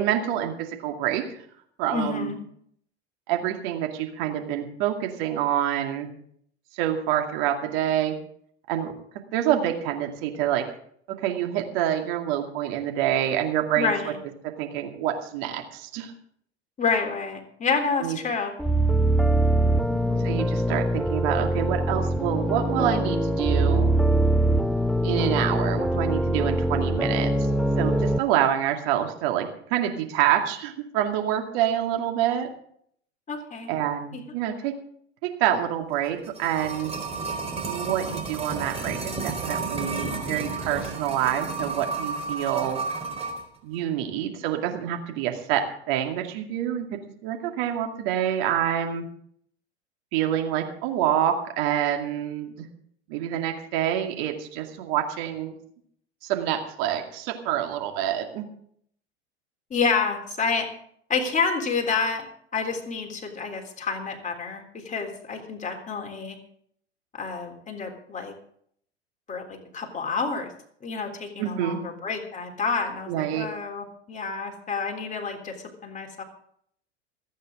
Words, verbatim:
mental and physical break from Mhm. everything that you've kind of been focusing on so far throughout the day. And 'cause there's a big tendency to like, okay, you hit the your low point in the day and your brain Right. switches to thinking, what's next? Right, right. Yeah, no, And that's you true. so you just start thinking about, okay, what else will what will I need to do in an hour? What do I need to do in twenty minutes? So just allowing ourselves to like kind of detach from the workday a little bit Okay. and, Yeah. you know, take take that little break, and what you do on that break is definitely very personalized to what you feel you need. So it doesn't have to be a set thing that you do. You could just be like, okay, well, today I'm feeling like a walk, and maybe the next day it's just watching some Netflix for a little bit. Yes, I I can do that. I just need to, I guess, time it better because I can definitely um, end up like for like a couple hours, you know, taking a Hmm. longer break than I thought. And I was like, Right. oh, yeah. So I need to like discipline myself.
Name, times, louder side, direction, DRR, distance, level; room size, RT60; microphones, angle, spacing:
voice 1, 0.0-1.4 1.8-2.3 3.3-6.1 6.7-8.2 8.7-8.9 9.3-10.6 11.2-13.9 14.4-16.1 18.0-18.2 20.2-23.9 25.0-27.5 27.8-32.5 33.7-34.7 35.2-36.9 37.6-42.8 43.6-49.0 50.1-52.7 53.1-55.5 56.2-58.5 71.4-71.8 73.1-73.5, right 10 dB, 55° right, 3 dB, 2.3 m, -27 dB
voice 2, 1.9-2.4 13.8-14.2 16.8-18.5 19.9-20.3 33.3-33.7 34.1-34.2 59.7-60.7 61.1-62.3 62.5-66.4 67.1-68.3 69.3-70.5 70.8-75.6 75.8-76.2, left 5 dB, 20° left, 2 dB, 3.5 m, -28 dB
sound 1, 18.6-28.2, right 1 dB, ahead, 0.6 m, -23 dB
sound 2, 36.0-43.4 43.7-43.8, right 3 dB, 15° right, 4.0 m, -32 dB
27.0 x 9.3 x 3.7 m, 0.65 s
figure-of-eight pair, 85°, 35 cm